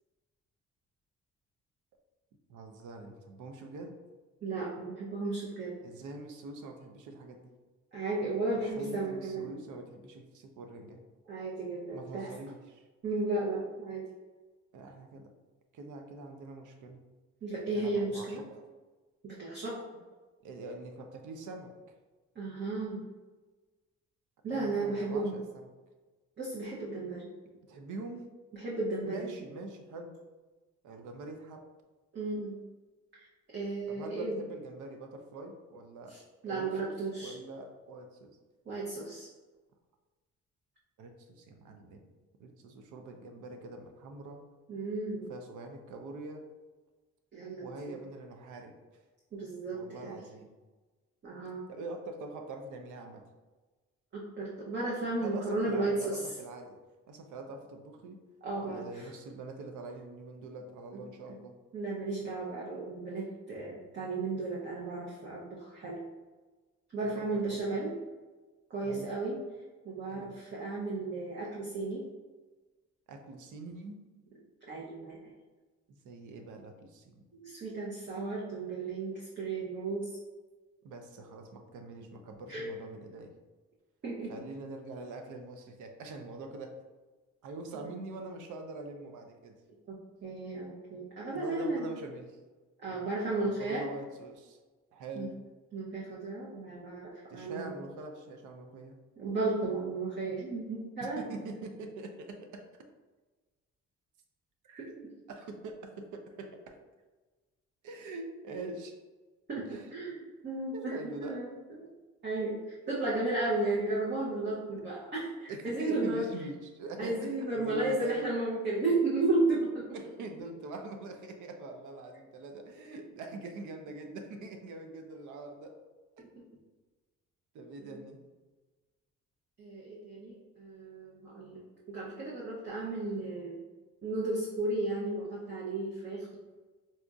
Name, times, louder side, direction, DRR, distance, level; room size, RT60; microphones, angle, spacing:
voice 1, 2.5-3.9 5.8-7.5 8.5-11.0 11.9-12.8 14.7-15.3 15.7-17.0 17.7-18.6 20.4-21.7 24.5-25.7 27.7-28.3 29.0-30.1 30.8-31.6 33.9-36.2 36.4-36.9 37.2-38.4 41.0-42.1 42.4-44.4 45.3-46.4 47.6-48.7 49.7-50.5 51.7-53.2 55.2-56.8 57.1-58.2 58.6-61.5 67.0-67.2 67.5-67.6 68.8-69.1 70.1-70.4 73.1-74.0 75.9-77.2 80.8-83.3 84.3-86.8 87.4-89.6 91.3-92.4 92.8-93.2 93.4-94.6 94.9-95.4 97.3-99.0 101.2-102.7 104.6-105.0 105.3-106.8 107.8-109.0 109.7-109.9 110.7-111.4 114.4-114.5 115.5-118.4 119.9-125.8 126.2-126.3 127.5-128.2, right 2 dB, 75° right, 5 dB, 0.6 m, -44 dB
voice 2, 4.4-5.8 7.9-9.5 11.3-12.3 13.0-14.1 17.4-18.4 19.2-19.8 22.4-23.0 24.4-25.4 26.4-27.3 28.5-29.3 32.1-32.6 33.1-33.3 33.5-34.4 36.1-37.3 38.7-39.3 44.7-45.3 47.3-48.0 49.3-50.2 51.2-51.6 54.1-56.2 58.4-58.8 61.7-66.0 66.9-67.9 68.7-69.4 69.8-72.0 74.7-75.3 77.3-80.1 82.5-82.7 84.0-84.3 87.7-87.8 89.9-90.0 90.2-92.0 92.8-93.8 95.2-95.3 95.7-97.7 99.2-101.2 104.8-104.9 109.5-111.5 111.8-111.9 112.2-116.2 117.0-119.8 126.4-126.5 127.8-128.0 129.6-131.6 131.9-133.6 134.0-136.4, right 2 dB, 35° right, -6 dB, 0.8 m, -34 dB
4.1 x 2.5 x 2.3 m, 1.3 s
cardioid pair, 90°, 30 cm